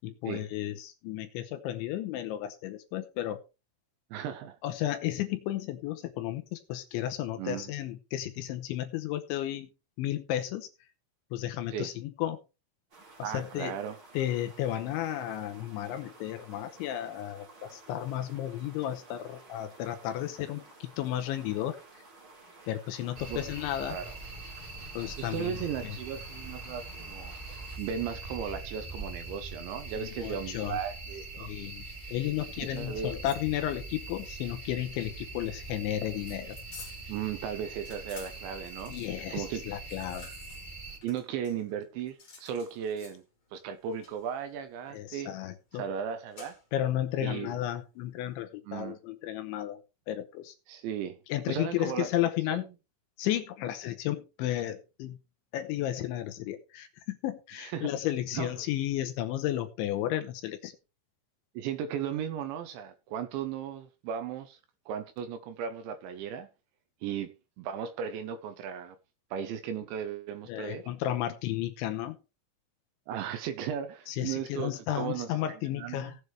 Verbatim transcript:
Y Sí. pues me quedé sorprendido y me lo gasté después, pero, o sea, ese tipo de incentivos económicos, pues quieras o no, te Mm, hacen que si te dicen, si metes gol te doy mil pesos, pues déjame tus sí. cinco. O Ah, sea, te, claro. te, te van a animar a meter más y a, a estar más movido, a estar, a tratar de ser un poquito más rendidor. Pero pues si no te Bu- ofrecen nada, Claro. pues Pues tal vez también en las que Chivas es más nada como, ven más como las Chivas como negocio, ¿no? Ya ves que es de mucho. OmniLife y esto. Y ellos no Y quieren tal vez, soltar dinero al equipo, sino quieren que el equipo les genere dinero. mm, tal vez esa sea la clave, ¿no? Y Como esa es que, la clave. y no quieren invertir, solo quieren pues que el público vaya, gaste, Exacto. salada, salada. Pero no entregan Y, nada, no entregan resultados, mm, no entregan nada. Pero pues, sí, ¿entre pues quién andan quieres como que la sea la selección. final? Sí, como la selección, pe- eh, iba a decir una grosería. La selección, No, sí, estamos de lo peor en la selección. y siento que es lo mismo, ¿no? O sea, ¿cuántos no vamos, cuántos no compramos la playera y vamos perdiendo contra países que nunca debemos Eh, perder? contra Martinica, ¿no? Ah, sí, claro. Sí, No así es que, ¿dónde como que está, cómo ¿dónde nos está engañan. Martinica?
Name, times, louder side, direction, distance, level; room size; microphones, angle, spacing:
voice 1, 0.0-3.4 4.6-9.7 10.0-10.7 11.3-12.4 13.2-13.8 14.1-21.8 22.7-24.0 24.9-25.6 25.8-25.9 30.0-30.8 31.4-36.6 38.9-40.3 44.9-45.8 46.7-49.8 50.1-50.5 51.3-52.7 53.2-55.2 55.5-60.7 70.5-72.2 74.1-76.1, left 13 dB, 75° left, 3.0 m, -33 dB
voice 2, 4.1-4.6 7.4-7.7 11.7-11.9 13.2-14.0 23.3-23.4 23.9-24.1 25.2-27.4 27.8-31.5 32.7-33.2 37.1-38.9 39.3-39.7 41.0-43.2 43.5-45.3 45.7-46.6 47.2-47.6 48.7-49.0 50.7-51.2 51.5-52.7 57.6-57.9 58.3-58.5 61.5-64.6 64.9-66.5 67.0-67.3 67.6-69.0 69.3-70.9 73.1-76.2, right 8 dB, 75° right, 2.9 m, -36 dB
sound 1, 12.9-27.8, right 3 dB, 30° right, 3.3 m, -54 dB
sound 2, 23.1-41.0, right 3 dB, 10° right, 3.3 m, -43 dB
sound 3, 33.2-48.4, left 4 dB, 30° left, 2.7 m, -54 dB
17.0 x 8.1 x 3.3 m
omnidirectional pair, 5.8 m